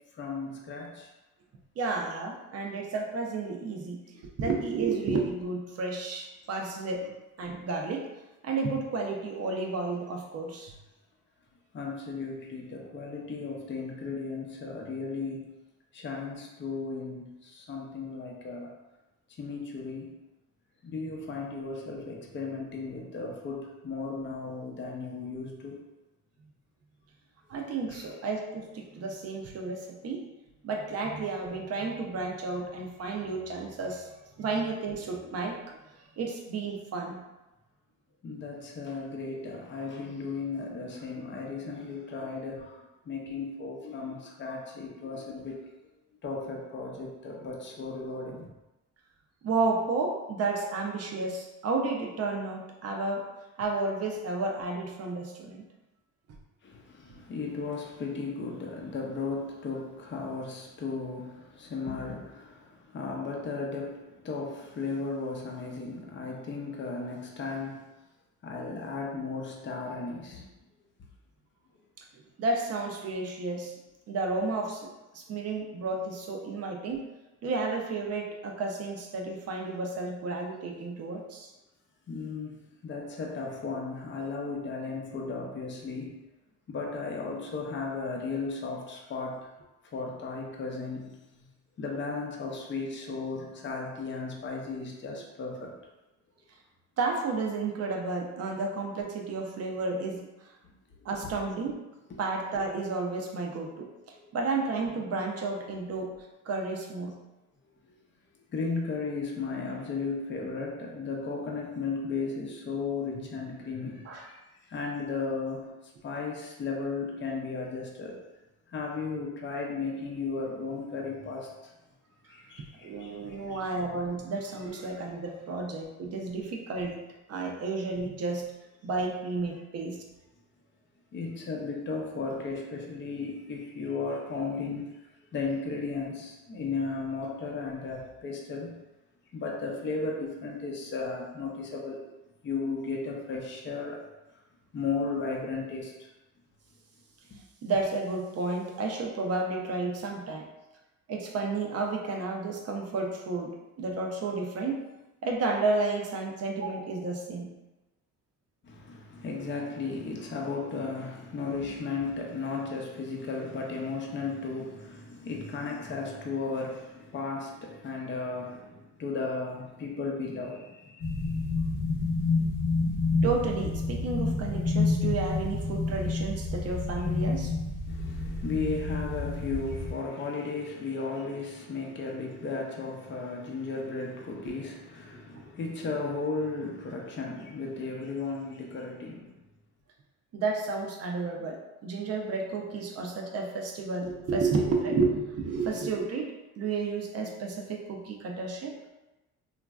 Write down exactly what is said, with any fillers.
from scratch? Yeah, I have, and it's surprisingly easy. The tea is really good, fresh parsley and garlic, and a good quality olive oil, of course. Absolutely. The quality of the ingredients uh, really shines through in something like a chimichurri. Do you find yourself experimenting with the food more now than you used to? I think so. I used to stick to the same few recipe, but lately I've been trying to branch out and find new chances, find new things to make. It's been fun. That's uh, great. I've been doing uh, the same. I recently tried uh, making pho from scratch. It was a bit of a project, uh, but so rewarding. Wow, Po, that's ambitious. How did it turn out? I've, I've always ever had it from restaurant. It was pretty good. The broth took hours to simmer, uh, but the depth of flavor was amazing. I think uh, next time I'll add more star anise. That sounds delicious. The aroma of s- smearing broth is so inviting. Do you have a favorite uh, cuisines that you find yourself gravitating towards? Mm, that's a tough one. I love Italian food, obviously, but I also have a real soft spot for Thai cuisine. The balance of sweet, sour, salty, and spicy is just perfect. Thai food is incredible. Uh, the complexity of flavor is astounding. Pad Thai is always my go-to, but I'm trying to branch out into curries more. Green curry is my absolute favorite. The coconut milk base is so rich and creamy, and the spice level can be adjusted. Have you tried making your own curry pasta? Mm, no, I haven't. That sounds like another project. It is difficult. I usually just buy pre-made paste. It's a bit of work, especially if you are pounding the ingredients in a mortar and a pestle, but the flavor difference is uh, noticeable. You get a fresher, more vibrant taste. That's a good point. I should probably try it sometime. It's funny how we can have this comfort food that are so different, yet the underlying sen- sentiment is the same. Exactly, it's about uh, nourishment, not just physical but emotional too. It connects us to our past and uh, to the people we love. Totally. Speaking of connections, do you have any food traditions that your family has? We have a few for holidays. We always make a big batch of uh, gingerbread cookies. It's a whole production with everyone decorating. That sounds adorable. Gingerbread cookies are such a festival festive treat. Festive treat. Do you use a specific cookie cutter shape?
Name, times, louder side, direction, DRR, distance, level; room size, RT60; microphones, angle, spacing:
voice 1, 0.1-1.1 11.7-15.5 15.9-18.7 19.4-20.1 20.8-25.8 27.9-28.1 38.2-45.6 46.2-48.5 56.6-67.8 68.4-70.5 82.1-86.2 86.7-89.4 89.8-91.1 91.8-95.7 108.5-115.7 116.0-118.2 118.7-121.7 122.3-124.0 131.1-134.9 135.3-138.8 139.3-142.0 142.4-144.0 144.7-146.1 158.6-171.6 177.9-189.4, left 4 dB, 40° left, -1 dB, 0.6 m, -35 dB
voice 2, 1.8-4.0 4.4-7.0 7.4-8.1 8.4-10.8 27.5-30.3 30.6-34.1 34.4-35.8 36.2-37.2 49.4-53.2 53.6-55.6 57.1-57.2 72.4-73.7 74.1-74.9 75.1-77.0 77.4-81.5 97.0-100.5 101.0-101.7 102.2-103.9 104.3-106.2 106.4-107.2 114.0-114.3 122.8-127.0 127.3-128.5 128.8-130.0 147.6-150.4 151.1-154.8 155.2-157.5 173.2-177.6 190.3-191.6 191.8-198.8, right 3 dB, 55° right, 1 dB, 0.6 m, -31 dB
sound 1, 171.0-179.9, left 3 dB, 75° left, 0.9 m, -29 dB
3.0 x 2.5 x 2.3 m, 1.0 s
cardioid pair, 90°, 30 cm